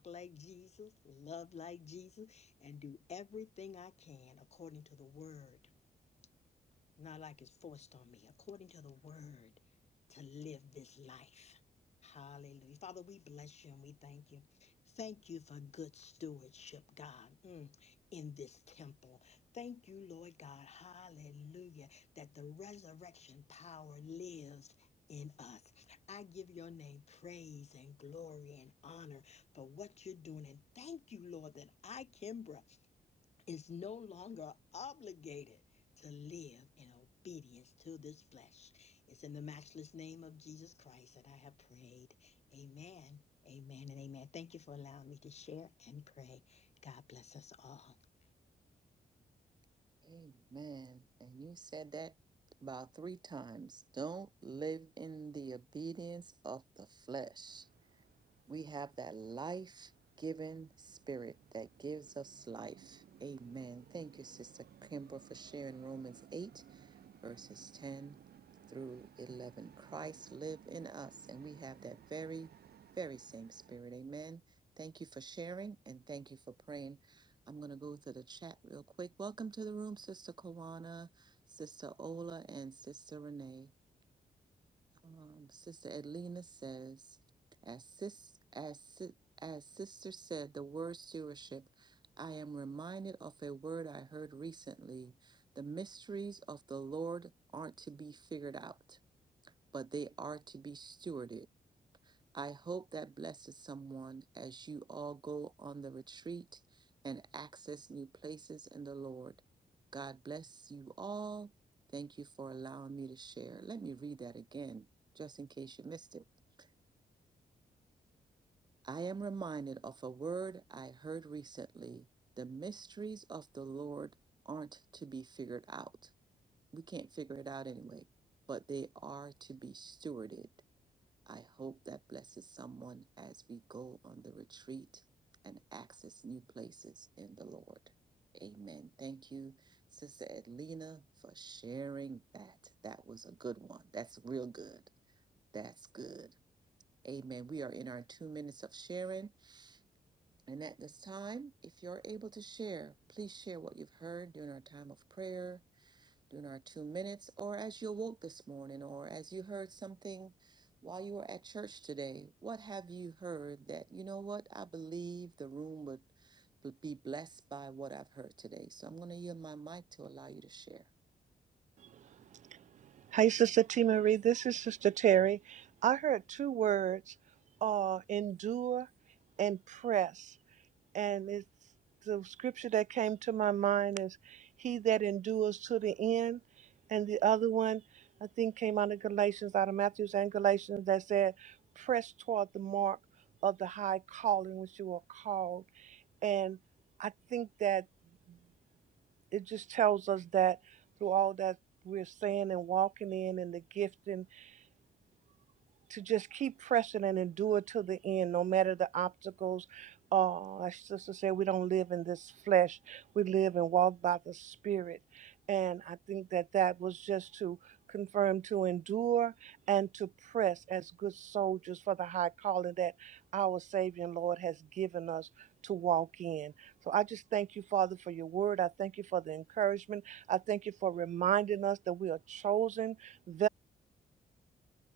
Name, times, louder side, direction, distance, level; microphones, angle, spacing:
voice 1, 0.0-5.7 7.0-9.5 10.1-11.6 12.0-32.8 33.5-48.0, left 6 dB, 45° left, 3.0 m, -51 dB
voice 2, 50.0-52.1 52.6-57.7 58.5-59.9 60.2-68.2 68.7-72.5 72.9-74.4 74.8-83.7 85.0-87.2 87.6-99.0 99.4-101.5 102.0-109.4 109.9-111.5 111.9-114.9 115.1-116.2 116.6-116.7 118.8-122.1 122.4-124.1 124.4-126.1 126.7-128.1 128.5-130.5 131.3-135.0 135.4-137.8 138.3-144.8 145.5-146.3 147.0-149.8 150.5-170.9, right 5 dB, 25° right, 0.8 m, -45 dB
sound 1, 57.5-73.8, right 10 dB, 80° right, 5.7 m, -61 dB
voice 3, 173.1-177.1 177.6-178.9 179.4-180.3 180.9-181.4 182.1-186.4 186.9-187.8 188.2-193.0 193.4-196.6 197.0-197.8 199.3-200.6 201.0-201.6 201.9-204.5 205.9-217.6 217.9-225.3 225.6-233.5, right 10 dB, 50° right, 0.4 m, -32 dB
wide cardioid pair, 165°, 16 cm